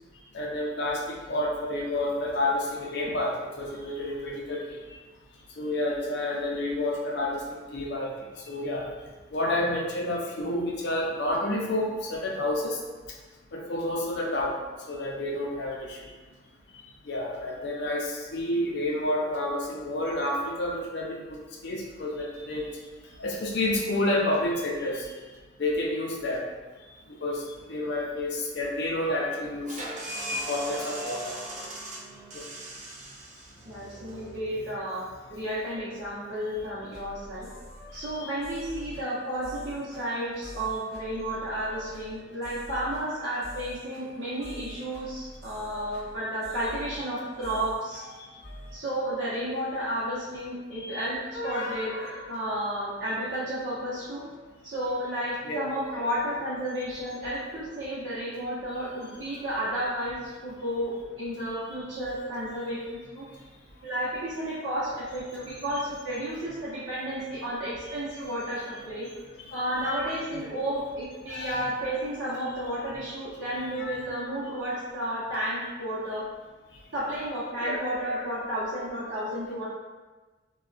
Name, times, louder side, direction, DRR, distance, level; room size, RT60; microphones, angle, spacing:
voice 1, 0.3-4.8 5.6-8.1 8.5-8.9 9.3-12.8 13.5-14.6 14.9-16.0 17.1-22.7 23.2-25.1 25.6-26.4 27.2-27.4 27.7-29.9 30.5-31.3 32.3-32.4 50.7-51.0 51.3-51.8 55.5-55.6 57.2-57.3 62.0-62.3 69.5-70.0 70.4-70.5 71.3-71.7 73.8-73.9 77.6-77.8, left 1 dB, 60° left, -1 dB, 0.5 m, -30 dB
sound 1, 29.6-35.1, equal, 40° right, 0.5 m, -38 dB
voice 2, 33.6-37.5 37.9-48.0 48.7-54.2 54.6-62.8 63.1-63.3 63.8-69.1 69.5-76.2 76.9-79.6, equal, 70° right, -11 dB, 0.8 m, -32 dB
sound 2, 36.9-48.8, equal, 55° right, 1.4 m, -46 dB
3.4 x 2.2 x 2.3 m, 1.3 s
head